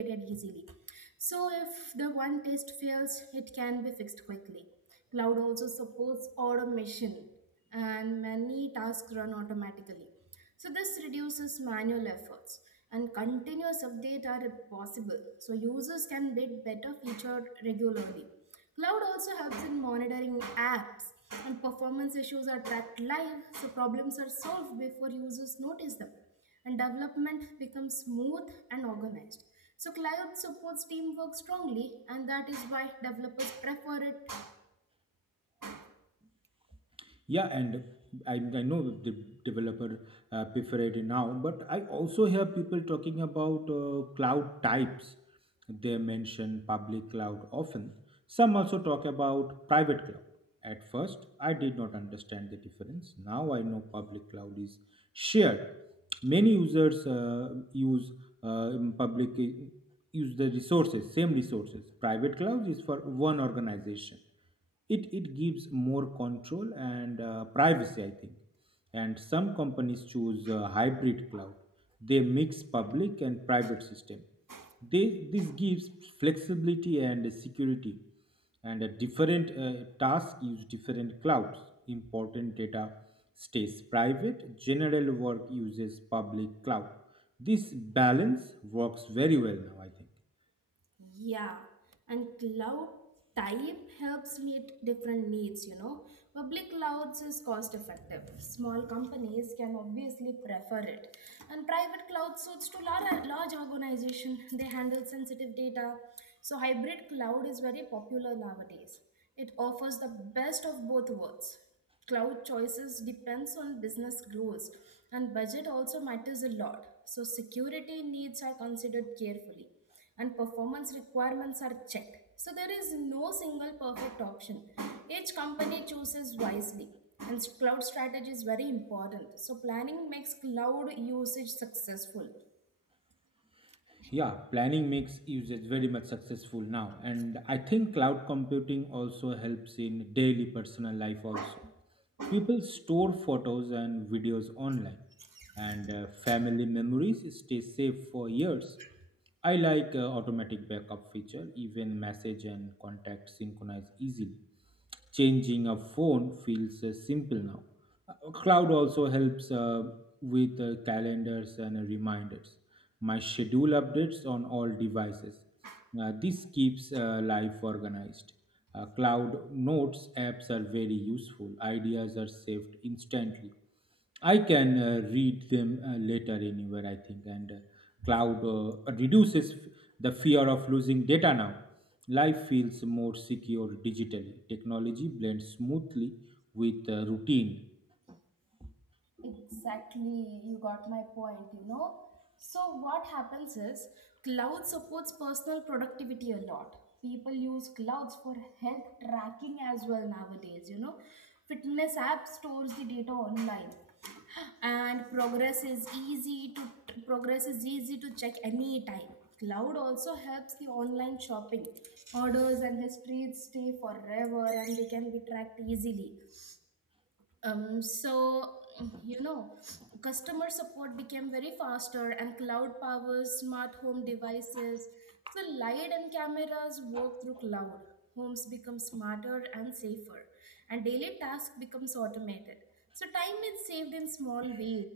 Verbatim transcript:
easily. So if the one test fails, it can be fixed quickly. Cloud also supports automation and many tasks run automatically. So this reduces manual efforts and continuous update are possible. So users can get better feature regularly. Cloud also helps in monitoring apps and performance issues are tracked live so problems are solved before users notice them and development becomes smooth and organized. So cloud supports teamwork strongly, and that is why developers prefer it. Yeah, and I, I know the developer uh, prefer it now, but I also hear people talking about uh, cloud types. They mention public cloud often. Some also talk about private cloud. At first, I did not understand the difference. Now I know public cloud is shared. Many users uh, use uh, in public use the resources, same resources. Private cloud is for one organization. It it gives more control and uh, privacy, I think. And some companies choose uh, hybrid cloud. They mix public and private system. They, this gives flexibility and security. And a different uh, task use different clouds. Important data stays private, general work uses public cloud. This balance works very well now, I think. Yeah, and cloud type helps meet different needs, you know. Public clouds is cost effective. Small companies can obviously prefer it. And private cloud suits to large, large organization. They handle sensitive data. So hybrid cloud is very popular nowadays. It offers the best of both worlds. Cloud choices depends on business goals and budget also matters a lot. So security needs are considered carefully and performance requirements are checked. So there is no single perfect option. Each company chooses wisely and cloud strategy is very important. So planning makes cloud usage successful. Yeah, planning makes usage very much successful now, and I think cloud computing also helps in daily personal life also. People store photos and videos online, and uh, family memories stay safe for years. I like uh, automatic backup feature. Even message and contact synchronize easily. Changing a phone feels uh, simple now. Uh, Cloud also helps uh, with uh, calendars and uh, reminders. My schedule updates on all devices. Uh, this keeps uh, life organized. Uh, cloud notes apps are very useful. Ideas are saved instantly. I can uh, read them uh, later anywhere, I think. And uh, cloud uh, reduces f- the fear of losing data now. Life feels more secure digitally. Technology blends smoothly with uh, routine. Exactly, you got my point, you know. So, what happens is cloud supports personal productivity a lot. People use clouds for health tracking as well nowadays, you know. Fitness app stores the data online and progress is easy to progress is easy to check anytime. Cloud also helps the online shopping. Orders and histories stay forever and they can be tracked easily. Um, so you know customer support became very faster and cloud powers smart home devices. So light and cameras work through cloud. Homes become smarter and safer and daily tasks becomes automated. So time is saved in small ways.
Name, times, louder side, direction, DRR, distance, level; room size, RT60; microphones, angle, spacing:
voice 1, 0.0-4.7 5.1-7.2 7.7-10.1 10.6-12.6 12.9-18.3 18.8-20.9 21.3-26.1 26.7-29.3 29.8-34.6 35.6-35.9 70.5-70.6 74.5-74.7 91.0-91.7 92.1-93.0 93.4-96.0 96.3-108.9 109.4-111.6 112.1-119.7 120.2-122.1 122.4-126.9 127.2-132.4 134.0-134.1 141.3-141.6 142.2-142.4 145.3-146.0 146.3-146.4 165.6-165.8 166.9-167.0 178.0-178.1 189.2-192.1 192.4-196.8 197.0-203.8 204.0-209.1 209.4-211.7 212.1-216.6 217.4-224.8 225.3-227.8 228.2-232.6 233.0-234.9, right 4 dB, 65° right, 9 dB, 1.8 m, -36 dB
voice 2, 37.3-37.8 38.1-45.1 45.7-47.9 48.3-50.2 50.6-54.7 55.1-55.6 56.1-58.1 58.4-59.7 60.1-64.1 64.9-68.1 68.9-71.5 72.0-74.2 74.8-78.0 78.6-81.5 81.9-82.9 83.5-86.9 87.4-89.9 134.1-141.4 142.3-144.9 145.6-148.7 149.4-154.3 155.1-157.6 158.2-159.9 160.2-162.4 163.0-165.3 165.9-168.2 168.7-173.3 174.2-177.6 178.0-179.5 180.0-181.6 182.1-186.1 186.5-187.6 188.1-188.2 189.2-189.7 218.9-219.0 224.5-224.6 225.3-225.4, right 1 dB, 15° right, 9 dB, 1.6 m, -31 dB
23.0 x 17.0 x 7.4 m, 0.84 s
wide cardioid pair, 70°, 35 cm